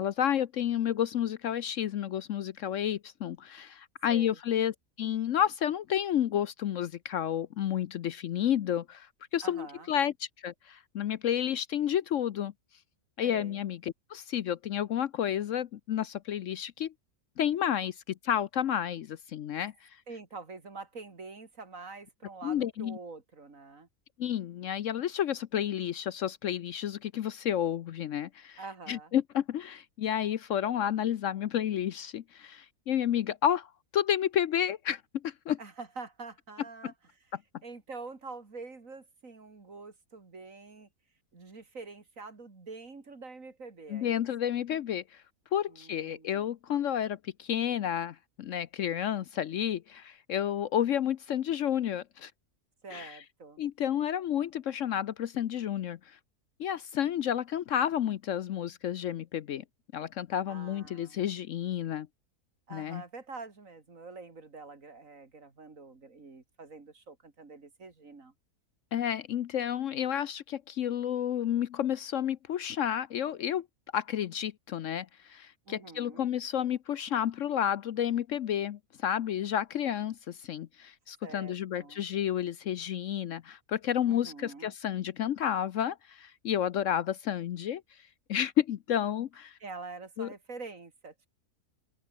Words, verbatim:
Elas: "Ah, eu tenho meu gosto musical é X, meu gosto musical é Y". Aí eu Sei. falei assim: "Nossa, eu não tenho um gosto musical muito definido, porque eu sou muito Aham. eclética, na minha playlist tem de tudo". Aí a minha Sei. amiga: "Impossível, tem alguma coisa na sua playlist que tem mais, que salta mais, assim, né". Sim, talvez uma tendência mais para um lado ou para o outro, né. Sim, aí ela: "Deixa eu ver sua playlist, as suas playlists, o que que você ouve, né". Aham. E aí foram lá analisar minha playlist, e a minha amiga: "Ó, tudo M-P-B". Então talvez, assim, um gosto bem diferenciado dentro da M-P-B, é Dentro da isso? M-P-B. Por quê? Hum. Eu quando eu era pequena, né, criança ali, eu ouvia muito Sandy& Junior. Certo. Então eu era muito apaixonada por Sandy& Junior. E a Sandy, ela cantava muitas músicas de M-P-B, ela cantava muito Elis Ah. Regina, Aham, né. é verdade mesmo, eu lembro dela gra eh, gravando e fazendo show cantando Elis Regina. É, então eu acho que aquilo me começou a me puxar, eu eu acredito, né, que aquilo Uhum. começou a me puxar para o lado da M-P-B, sabe, já criança, assim, escutando Gilberto Certo. Gil, Elis Regina, porque eram músicas que a Uhum. Sandy cantava, e eu adorava a Sandy, então Ela era sua referência.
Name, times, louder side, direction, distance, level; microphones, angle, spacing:
voice 1, 0.0-4.7 5.0-12.5 13.2-16.9 17.4-19.9 22.4-23.0 24.2-28.6 28.9-35.6 43.9-45.2 45.5-52.3 52.9-53.2 53.6-56.2 56.6-59.6 59.9-62.1 62.7-63.0 68.9-73.7 73.9-87.8 88.3-89.6 90.2-90.3, left 10 dB, 65° left, 0.9 m, -31 dB
voice 2, 4.1-4.4 9.4-9.9 13.2-13.6 20.1-23.9 28.6-29.1 35.6-36.9 37.6-40.9 41.3-44.6 45.7-46.5 52.8-53.6 60.5-61.2 62.7-68.3 75.7-76.3 81.2-82.0 84.0-84.7 89.6-91.3, right 3 dB, 60° right, 3.3 m, -46 dB
omnidirectional pair, 1.6 m